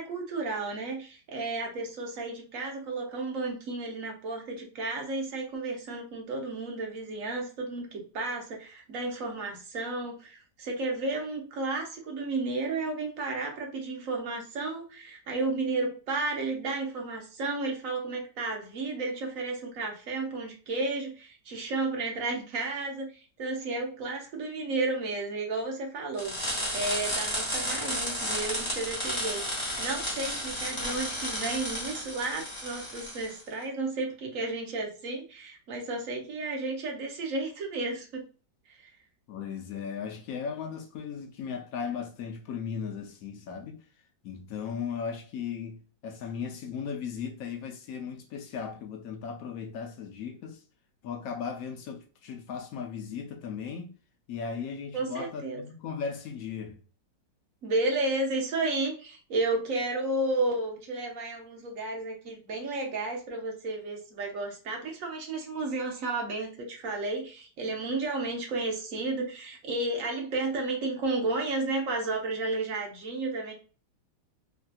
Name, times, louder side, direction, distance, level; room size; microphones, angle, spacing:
voice 1, 0.0-38.3 38.8-38.9 54.9-55.6 57.6-73.5, right 2 dB, 60° right, 1.0 m, -32 dB
sound 1, 26.2-33.4, equal, 15° left, 1.2 m, -33 dB
voice 2, 39.3-43.8 44.2-50.6 51.0-53.9 54.3-56.8, left 6 dB, 70° left, 0.8 m, -37 dB
3.3 x 2.7 x 2.2 m
omnidirectional pair, 1.9 m